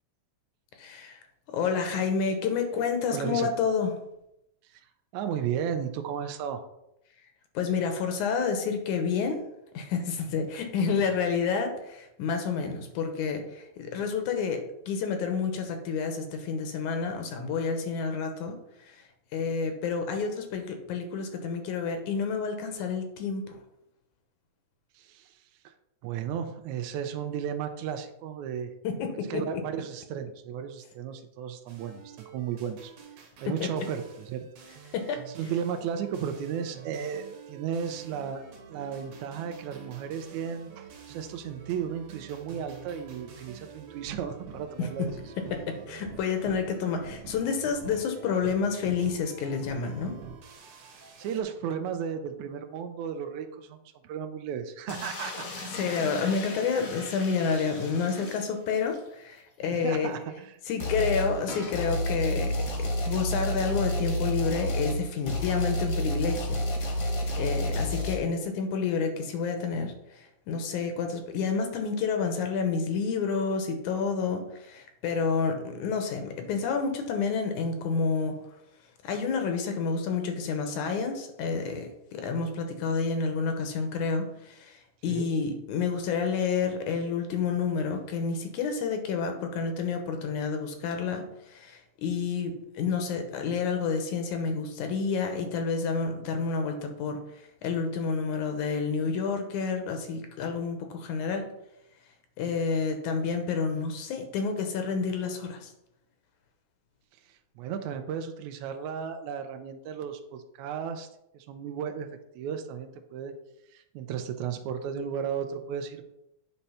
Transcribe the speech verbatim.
Hola Jaime, ¿qué me cuentas? Hola ¿Cómo va Elisa. todo? Ah, muy bien. ¿Y tú cómo has estado? Pues mira, forzada a decir que bien, este, en la realidad más o menos, porque resulta que quise meter muchas actividades este fin de semana, o sea, voy al cine al rato, eh, pero hay otras pelic- películas que también quiero ver y no me va a alcanzar el tiempo. Bueno, ese es un dilema clásico de, porque es que hay va- varios estrenos, hay varios estrenos y todos están buenos, están como muy buenos. Hay mucha oferta, ¿cierto? Es un dilema clásico, pero tienes, eh, tienes la, la ventaja de que las mujeres tienen un sexto sentido, una intuición muy alta y utiliza tu intuición para tomar la decisión. Voy a tener que tomar. Son de esos, de esos problemas felices que les llaman, ¿no? Sí, los problemas de- del primer mundo, de los ricos, son, son problemas muy leves. Sí, la verdad, me encantaría ser millonaria, no es el caso, pero eh, sí creo, sí creo que gozar de algo de tiempo libre es definitivamente un privilegio. Eh, así que en este tiempo libre que sí voy a tener, no sé cuántos, y además también quiero avanzarle a mis libros y todo, pero no sé, pensaba mucho también en, en cómo hay una revista que me gusta mucho que se llama Science, eh, hemos platicado de ella en alguna ocasión creo. Sí. Y me gustaría leer el último número, que ni siquiera sé de qué va porque no he tenido oportunidad de buscarla. Y no sé, leer algo de ciencia me gustaría y tal vez darme, darme una vuelta por el último número del New Yorker, así algo un poco general. Eh, también, pero no sé, tengo que hacer rendir las horas. Bueno, también puedes utilizar la, la herramienta de los podcasts, que son muy bue- efectivas. También te puede, mientras te transportas de un lugar a otro, puedes ir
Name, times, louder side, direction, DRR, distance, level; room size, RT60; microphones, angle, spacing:
voice 1, 0.8-3.9 7.5-9.4 9.7-18.6 18.9-19.0 19.3-23.6 28.8-29.5 33.5-33.7 34.9-35.2 44.8-45.1 45.4-50.2 55.7-60.1 60.7-66.6 66.9-67.1 67.4-78.4 79.0-84.8 85.0-97.2 97.6-101.5 102.4-105.7, left 5 dB, 75° left, 5 dB, 2.4 m, -29 dB
voice 2, 3.1-3.5 4.7-4.8 5.1-6.6 25.0-25.3 26.0-28.7 29.3-32.9 33.4-34.5 35.4-45.1 51.2-53.8 54.0-55.7 59.7-60.6 85.1-85.3 107.6-111.1 111.3-112.1 112.4-113.3 113.7-116.0, right 8 dB, 80° right, 6 dB, 2.0 m, -34 dB
sound 1, 31.7-51.4, right 6 dB, 65° right, 2.4 m, -47 dB
sound 2, 54.9-59.1 59.4-59.5 59.7-59.8 61.5-61.8, left 3 dB, 60° left, 0.8 m, -40 dB
sound 3, 60.8-61.3 61.7-68.2, equal, 45° left, 1.8 m, -29 dB
9.1 x 4.3 x 5.6 m, 0.84 s
omnidirectional pair, 3.5 m